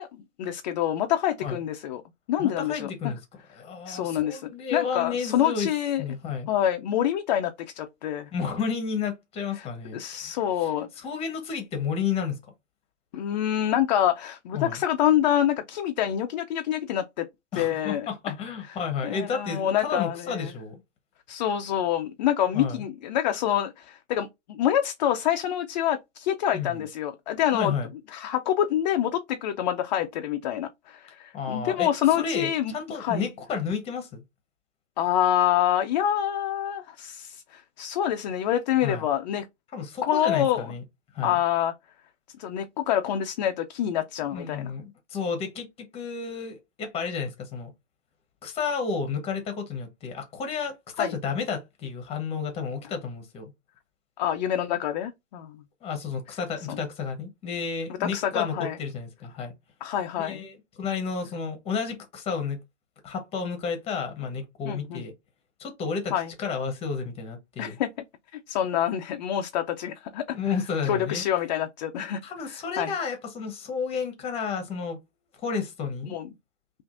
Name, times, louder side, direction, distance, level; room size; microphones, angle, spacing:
voice 1, 0.0-2.0 2.3-2.9 3.9-6.0 6.5-8.3 9.6-9.7 9.9-10.9 13.1-17.3 17.5-18.1 19.0-20.5 21.3-27.7 28.1-33.3 35.0-39.5 40.0-40.7 41.2-41.7 42.4-44.7 51.0-51.1 54.2-55.6 56.7-56.8 58.0-58.8 59.8-60.4 64.6-65.0 66.1-66.3 67.6-67.9 68.3-70.4 70.8-72.2 72.4-72.9 76.1-76.3, left 11 dB, 40° left, 0.5 m, -26 dB
voice 2, 2.4-3.2 3.5-5.7 6.0-6.5 8.3-12.4 14.5-14.8 17.5-20.8 22.5-22.8 26.5-26.8 27.5-27.9 31.3-31.9 32.2-34.2 38.8-39.1 39.7-40.8 41.1-41.4 44.3-47.7 48.4-53.5 55.8-59.5 60.2-62.6 63.0-65.1 65.6-66.1 66.4-67.8 70.3-71.2 72.2-75.0 75.4-76.1, left 6 dB, 15° left, 1.0 m, -31 dB
5.8 x 2.5 x 2.5 m
hypercardioid pair, 135°, 36 cm